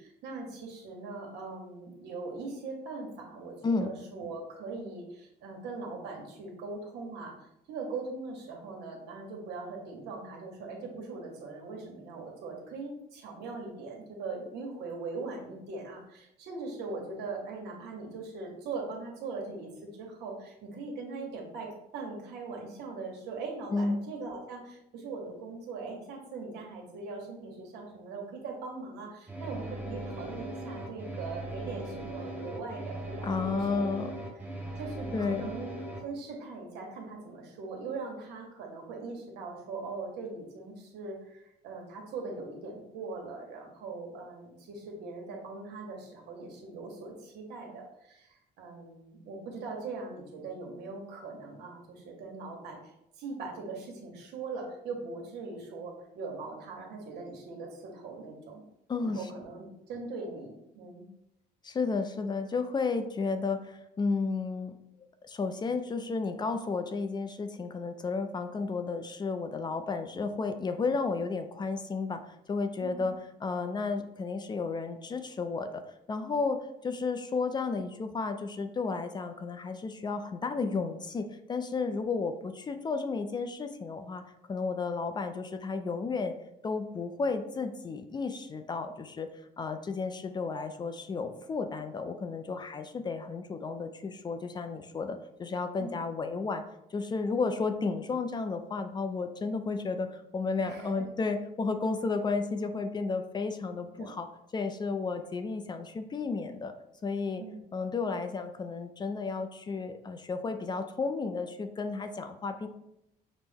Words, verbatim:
那其实呢，嗯，有一些办法，我觉得嗯。说可以，呃，跟老板去沟通啊。这个沟通的时候呢，当然就不要说顶撞他，就说：“哎，这不是我的责任，为什么要我做？”可以巧妙一点，这个迂回委婉一点啊。甚至是我觉得，哎，哪怕你就是做了帮他做了这一次之后，你可以跟他一点半半开玩笑地说：“哎，老板，嗯。这个好像不是我的工作，哎，下次你家孩子要申请学校什么的，我可以再帮忙啊，那我们可不可以讨论一下这个给点什么额外的，对吧？”就是啊，就是可对。能先试探一下，看他怎么说，又让他可能会意识到说，哦，这已经是，呃，他做得有一点过了，然后，嗯，其实别人在帮他的时候也是有所期待的。嗯，我不知道这样你觉得有没有可能啊，就是跟老板既把这个事情说了，又不至于说惹毛他，让他觉得你是一个刺头那种，以嗯，是。后可能针对你，嗯。是的是的，就会觉得，嗯，首先就是你告诉我这一件事情，可能责任方更多的是我的老板，是会也会让我有点宽心吧。就会觉得，嗯。呃，那肯定是有人支持我的。然后就是说这样的一句话，就是对我来讲可能还是需要很大的勇气，但是如果我不去做这么一件事情的话，可能我的老板就是他永远都不会自己意识到，就是，呃，这件事对我来说是有负担的。我可能就还是得很主动地去说，就像你说的，就是要更加嗯。委婉。就是如果说顶撞这样的话的话，我真的会觉得我们俩呃，对，我和公司的关系就会变得非常地不好，这也是我极力想去避免的。所以，嗯。嗯，对我来讲，可能真的要去，呃，学会比较聪明地去跟他讲话，并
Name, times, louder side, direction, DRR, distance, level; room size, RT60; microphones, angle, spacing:
voice 1, 0.0-7.3 7.7-33.9 34.8-35.7 36.0-52.8 53.2-58.6 59.0-61.1 72.8-73.1 95.8-96.0 100.6-101.0 104.0-104.1 107.4-107.6, right 3 dB, 85° right, 1 dB, 1.2 m, -41 dB
voice 2, 23.7-24.0 33.2-34.1 35.1-35.5 58.9-59.2 61.6-64.7 65.3-72.2 72.5-73.1 73.4-75.8 76.1-84.2 84.5-86.3 86.6-89.3 89.6-96.6 96.9-104.3 104.5-106.7 107.0-107.4 107.7-112.7, left 4 dB, 25° left, 8 dB, 0.4 m, -32 dB
sound 1, 29.3-36.0, right 1 dB, 10° right, 0.9 m, -39 dB
6.0 x 2.1 x 3.5 m, 0.82 s
cardioid pair, 110°, 17 cm